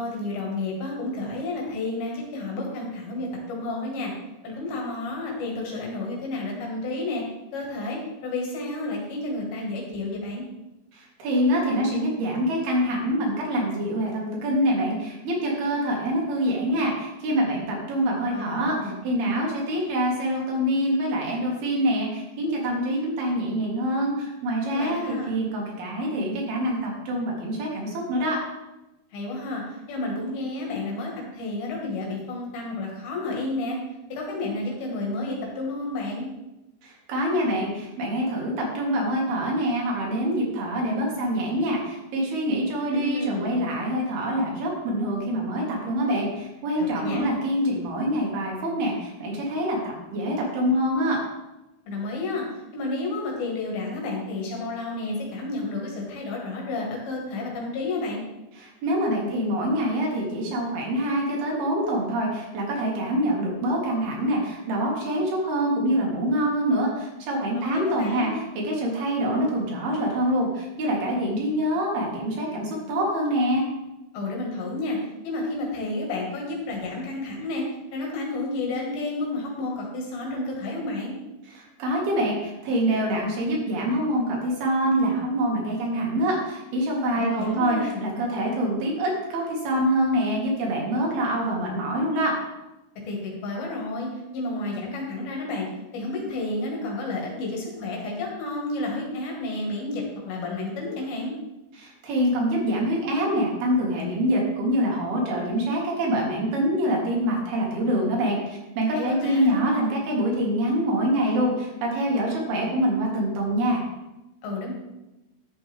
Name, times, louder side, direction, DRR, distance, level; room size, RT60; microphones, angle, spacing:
voice 1, 0.0-4.1 4.4-7.3 7.5-10.4 18.3-19.0 24.7-25.4 29.1-33.8 34.1-36.3 42.9-43.6 46.8-47.2 51.9-52.4 52.7-58.2 67.5-68.3 74.1-75.0 75.2-81.2 87.2-88.0 93.1-94.1 94.3-95.7 95.9-101.3 108.9-109.6 114.4-114.7, left 2 dB, 70° left, -1 dB, 3.6 m, -31 dB
voice 2, 10.9-28.4 36.8-51.2 58.6-73.7 81.5-92.3 101.8-113.8, equal, 70° right, -2 dB, 3.8 m, -25 dB
11.5 x 7.7 x 3.5 m, 0.98 s
omnidirectional pair, 4.7 m